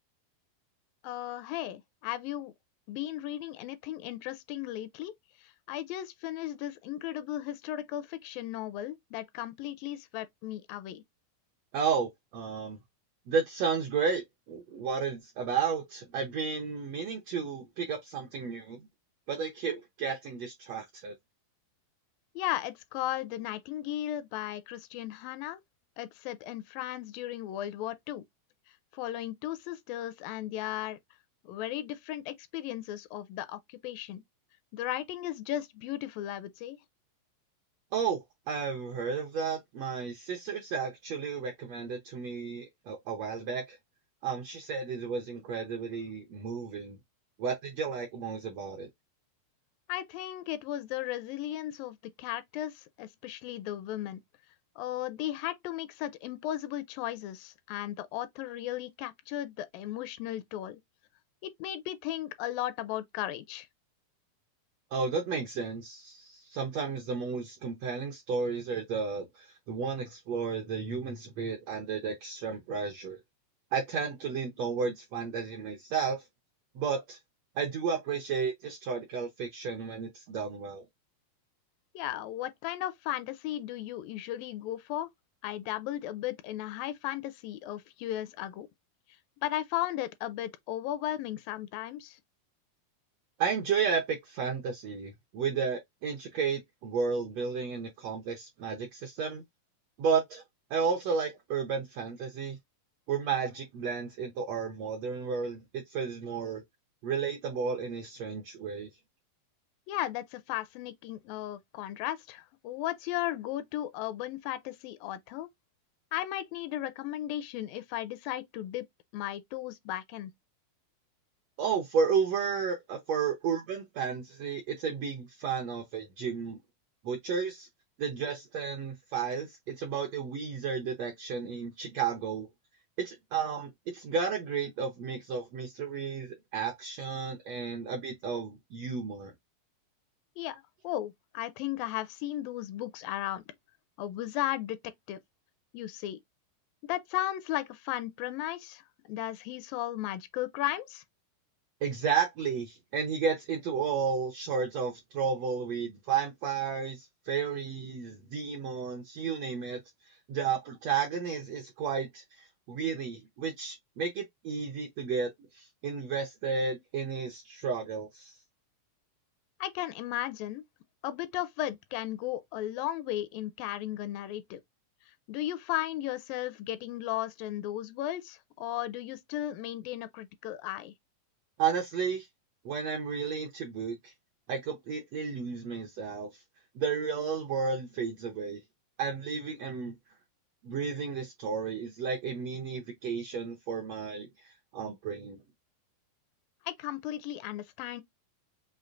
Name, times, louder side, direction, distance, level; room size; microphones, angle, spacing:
voice 1, 1.0-2.5 2.9-5.1 5.7-11.0 22.4-25.6 26.0-28.2 28.9-31.0 31.4-34.2 34.7-36.8 49.9-54.2 54.8-60.8 61.4-63.7 81.9-85.1 85.4-88.7 89.4-92.2 109.9-115.5 116.1-118.9 119.1-120.3 140.4-143.4 144.0-144.8 145.1-145.2 145.7-146.2 146.9-151.0 169.6-170.6 171.0-174.6 175.3-180.9 196.7-198.0, left 13 dB, 85° left, 2.3 m, -35 dB
voice 2, 11.7-12.8 13.3-18.9 19.3-21.1 37.9-43.8 44.2-47.0 47.4-48.9 64.9-73.2 73.7-76.2 76.7-77.2 77.6-80.8 93.4-99.4 100.0-100.4 100.7-102.6 103.1-106.6 107.0-108.9 121.6-126.6 127.0-127.7 128.0-132.5 133.0-139.3 151.8-159.8 160.3-168.4 181.6-182.3 182.6-184.1 184.5-186.3 186.7-188.6 189.0-189.9 190.6-195.4, right 6 dB, 80° right, 1.5 m, -32 dB
6.3 x 2.3 x 2.5 m
omnidirectional pair, 4.0 m